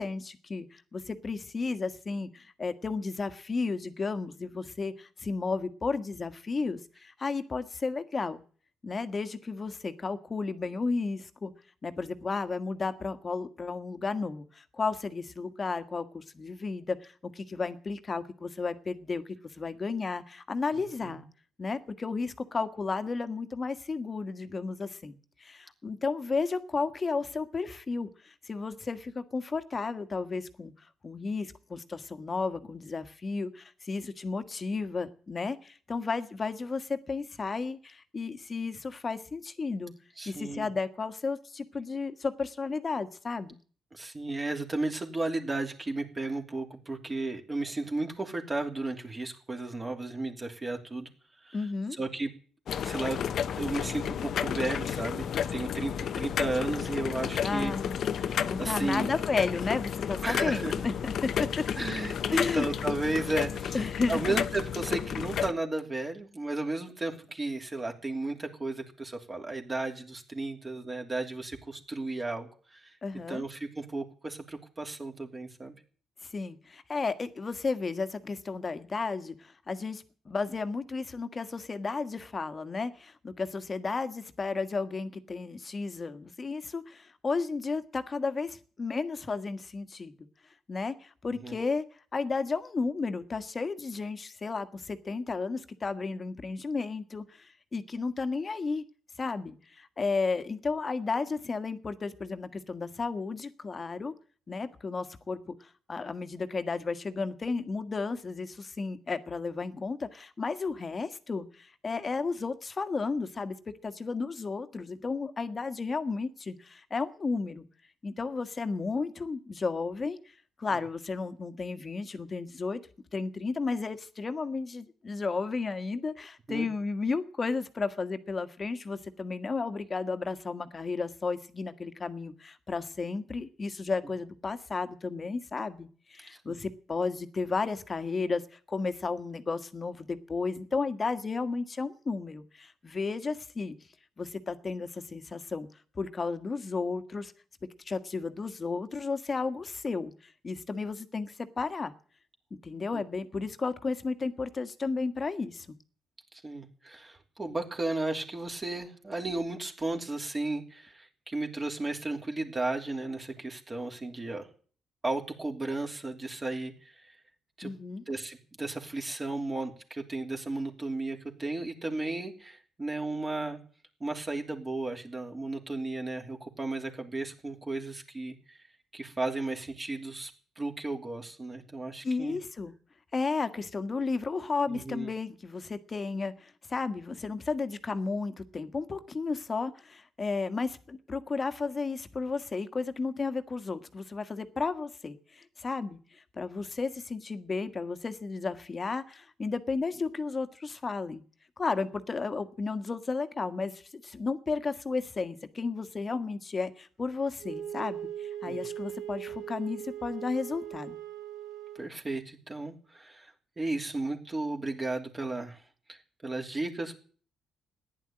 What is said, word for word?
sente que você precisa, assim, eh, ter um desafio, digamos, e você se move por desafios, aí pode ser legal, né, desde que você calcule bem o risco, né, por exemplo, ah, vai mudar para qual pra um lugar novo. Qual seria esse lugar? Qual o custo de vida? O que que vai implicar? O que que você vai perder? O que que você vai ganhar? Analisar, né, porque o risco calculado ele é muito mais seguro, digamos assim. Então veja qual que é o seu perfil, se você fica confortável talvez com com risco, com situação nova, com desafio, se isso te motiva, né. Então vai vai de você pensar e e se isso faz sentido, e se se Sim. adequa ao seu tipo de sua personalidade, sabe. Sim, é exatamente essa dualidade que me pega um pouco, porque eu me sinto muito confortável durante o risco, coisas novas e me desafiar a tudo. Uhum. Só que, sei lá, eu me sinto um pouco velho, sabe. Eu tenho trinta trinta anos e eu acho Ah, não que, tá nada assim velho, né, você tá sabendo. Então, talvez, é. Ao mesmo tempo que eu sei que não tá nada velho, mas ao mesmo tempo que, sei lá, tem muita coisa que a pessoa fala, a idade dos trinta, né, a idade de você construir algo. Então eu Aham. fico um pouco com essa preocupação também, sabe. Sim. É, e você veja, essa questão da idade, a gente baseia muito isso no que a sociedade fala, né, no que a sociedade espera de alguém que tem "x" anos, e isso hoje em dia tá cada vez menos fazendo sentido, né, Uhum. porque a idade é um número, tá cheio de gente, sei lá, com setenta anos que tá abrindo um empreendimento, e que não tá nem aí, sabe. Eh, então a idade, assim, ela é importante, por exemplo, na questão da saúde, claro, né, porque o nosso corpo, à à medida que a idade vai chegando, tem mudanças, isso sim é pra levar em conta, mas o resto é é os outros falando, sabe, a expectativa dos outros, então a idade realmente é um número. Então você é muito jovem, claro, Uhum. você não não tem vinte, não tem dezoito, tem trinta, mas é extremamente jovem ainda, tem Hum. mil coisas pra fazer pela frente, você também não é obrigado a abraçar uma carreira só e seguir naquele caminho pra sempre, isso já é coisa do passado também, sabe. Você pode ter várias carreiras, começar um negócio novo depois, então a idade realmente é um número. Veja se você tá tendo essa sensação por causa dos outros, expectativa dos outros ou se é algo seu. Isso também você tem que separar, entendeu. É bem por isso que o autoconhecimento é importante também pra isso. Sim. Pô, bacana, acho que você alinhou muitos pontos, assim, que me trouxe mais tranquilidade, né, nessa questão, assim, de a autocobrança, de sair, tipo, Uhum. desse dessa aflição mo que eu tenho, dessa monotomia que eu tenho e também, né, uma uma saída boa, acho, da monotonia, né, ocupar mais a cabeça com coisas que que fazem mais sentidos para o que eu gosto, né, então acho que Isso. É, a questão do livro ou hobbies Uhum. também que você tenha, sabe, você não precisa dedicar muito tempo, um pouquinho só, eh, mas procurar fazer isso por você, e coisa que não tem a ver com os outros, que você vai fazer pra você, sabe. Pra você se sentir bem, pra você se desafiar, independente do que os outros falem. Claro, a importan a a opinião dos outros é legal, mas s s não perca a sua essência, quem você realmente é, por você, sabe. Aí acho que você pode focar nisso e pode dar resultado. Perfeito, então, é isso, muito obrigado pela pelas dicas.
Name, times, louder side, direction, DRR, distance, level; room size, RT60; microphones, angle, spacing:
voice 1, 0.0-8.4 8.8-11.5 11.8-19.2 19.6-21.2 21.6-30.7 31.0-39.9 40.2-43.6 51.5-52.0 57.4-58.0 58.4-61.5 62.3-62.7 63.7-64.4 73.0-73.4 76.2-90.1 90.7-91.8 92.1-98.8 99.2-104.1 104.5-113.5 113.8-117.6 118.0-120.2 120.6-122.8 123.1-138.4 138.7-143.7 144.2-145.7 145.9-147.3 147.8-151.9 152.5-155.7 167.6-168.0 182.0-182.7 183.1-201.2 201.6-211.0, left 4 dB, 35° left, 10 dB, 1.5 m, -33 dB
voice 2, 20.7-21.2 40.2-40.7 43.9-51.1 51.4-51.6 52.0-52.3 52.8-53.2 53.5-57.7 58.2-59.1 60.2-60.7 61.8-73.0 73.3-75.7 91.4-91.6 126.5-126.7 136.3-136.6 152.9-153.0 156.3-164.5 165.0-167.2 167.6-167.7 168.1-173.6 174.0-178.6 178.9-182.4 184.7-185.1 208.5-208.6 211.7-215.6 215.9-216.9, right 2 dB, 25° right, 3 dB, 3.0 m, -34 dB
sound 1, 52.7-65.5, left 8 dB, 65° left, 0.8 m, -32 dB
Wind instrument woodwind instrument, 207.4-211.9, right 10 dB, 75° right, 5.1 m, -39 dB
15.0 x 10.5 x 8.8 m, 0.44 s
cardioid pair, 90°, 0 cm